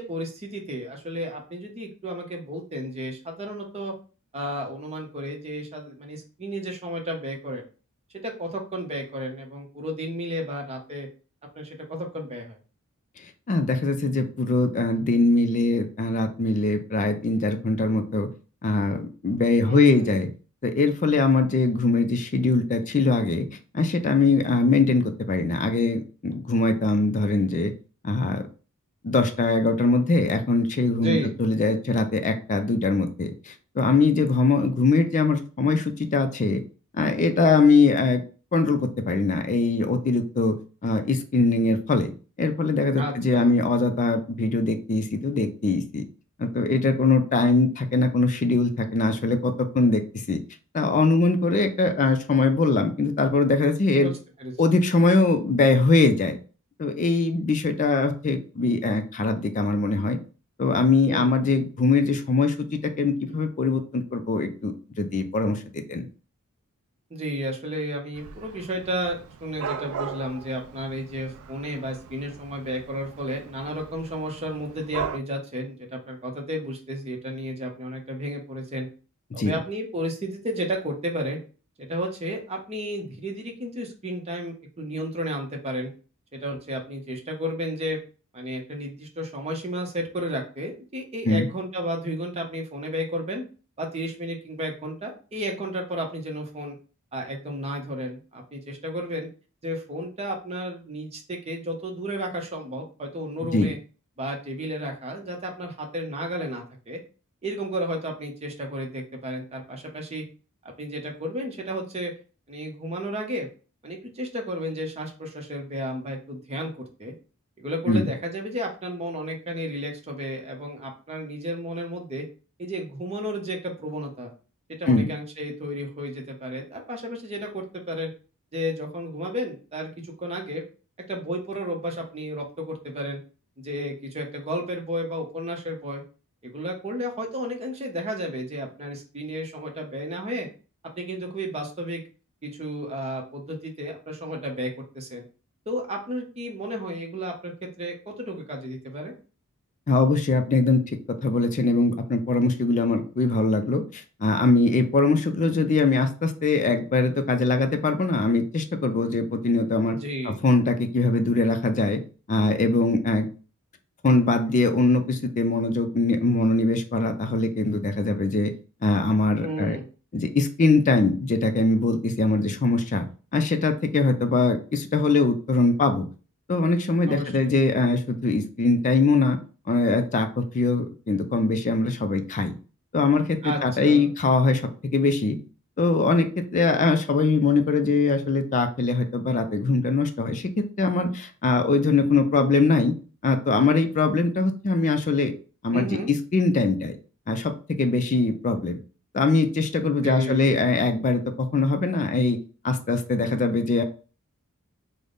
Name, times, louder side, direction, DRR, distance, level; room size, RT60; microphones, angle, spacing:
voice 1, 0.0-3.9 4.3-7.6 8.2-11.1 11.6-12.6 19.6-20.2 31.0-31.3 43.0-43.5 53.9-54.1 54.4-54.5 61.0-61.4 67.1-78.9 79.3-81.4 81.8-85.9 86.3-88.0 88.3-93.5 93.8-96.8 97.1-99.3 99.6-103.8 104.2-107.0 107.4-110.2 110.8-112.1 112.5-113.5 113.8-117.1 117.6-122.2 122.6-124.3 124.8-128.1 128.5-130.6 131.1-133.2 133.6-136.0 136.4-140.5 140.9-142.0 142.4-145.2 145.7-149.1 159.9-160.4 169.4-169.8 177.1-177.5 183.4-184.1 195.7-196.1 199.8-200.5, equal, 30° right, 2 dB, 0.7 m, -32 dB
voice 2, 13.5-18.3 18.6-20.3 20.6-23.5 23.7-27.7 28.0-28.5 29.0-36.6 36.9-38.2 38.5-40.6 40.8-42.1 42.4-46.0 46.4-50.0 50.3-50.4 50.7-54.1 54.6-56.4 56.8-60.2 60.6-66.1 79.3-79.6 91.3-91.5 103.5-103.7 117.9-118.1 124.9-125.1 149.9-150.8 151.2-160.0 160.2-162.0 162.3-163.3 164.0-168.5 168.8-169.8 170.1-173.1 173.3-176.1 176.5-179.4 179.7-182.6 182.9-184.6 184.9-185.4 185.8-192.9 193.2-195.3 195.6-196.9 197.3-198.8 199.1-202.4 202.6-203.8, left 3 dB, 35° left, 8 dB, 0.4 m, -22 dB
Dog / Cat, 68.1-75.2, right 6 dB, 65° right, 0.3 m, -38 dB
3.4 x 2.1 x 3.8 m, 0.36 s
head